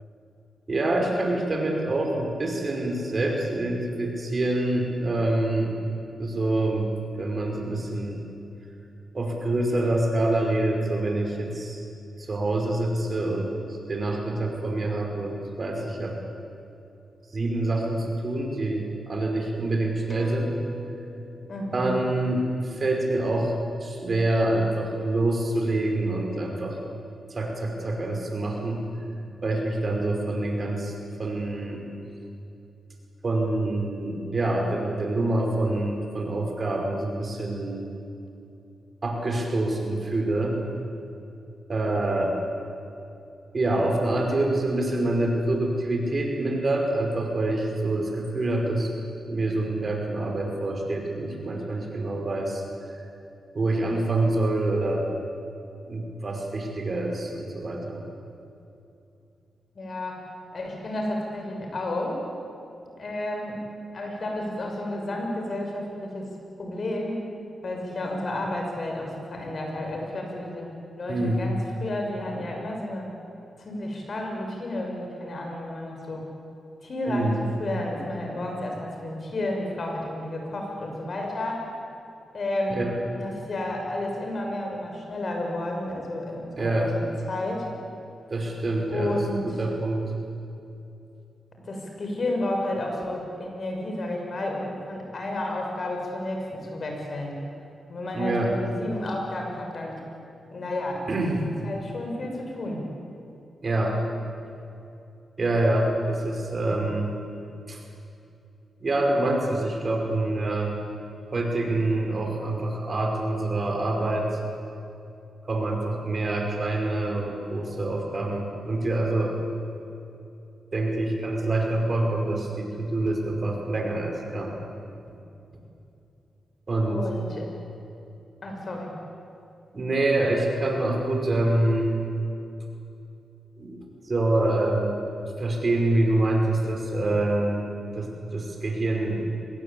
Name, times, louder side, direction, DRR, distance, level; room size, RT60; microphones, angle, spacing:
voice 1, 0.7-5.7 6.2-8.2 9.1-11.9 12.2-13.5 13.9-16.2 17.3-20.5 21.7-23.5 23.8-26.8 27.3-28.9 29.4-31.9 33.2-37.8 39.0-40.6 41.7-42.4 43.5-48.9 49.3-52.6 53.5-55.1 55.9-58.0 71.1-71.4 77.1-77.4 82.7-82.9 86.6-87.0 88.3-90.1 98.1-98.5 101.1-101.5 103.6-104.0 105.4-107.1 107.7-107.8 108.8-110.7 111.3-114.3 115.5-119.6 120.7-124.5 126.7-127.0 129.7-132.0 133.6-135.0 135.4-137.7 137.9-139.3, right 2 dB, 45° right, 1 dB, 5.4 m, -26 dB
sound 1, 20.1-25.0 25.4-25.5, equal, 30° left, 5.2 m, -43 dB
voice 2, 21.5-21.9 59.7-62.2 63.0-63.6 63.9-66.3 66.6-67.2 67.6-73.1 73.6-76.3 76.8-81.7 82.3-87.7 88.9-89.6 91.6-97.4 97.9-100.0 100.5-101.0 101.6-102.9 126.8-127.5 128.4-129.0, left 1 dB, 50° left, 1 dB, 6.6 m, -31 dB
25.0 x 21.0 x 8.8 m, 2.7 s
cardioid pair, 75°, 0 cm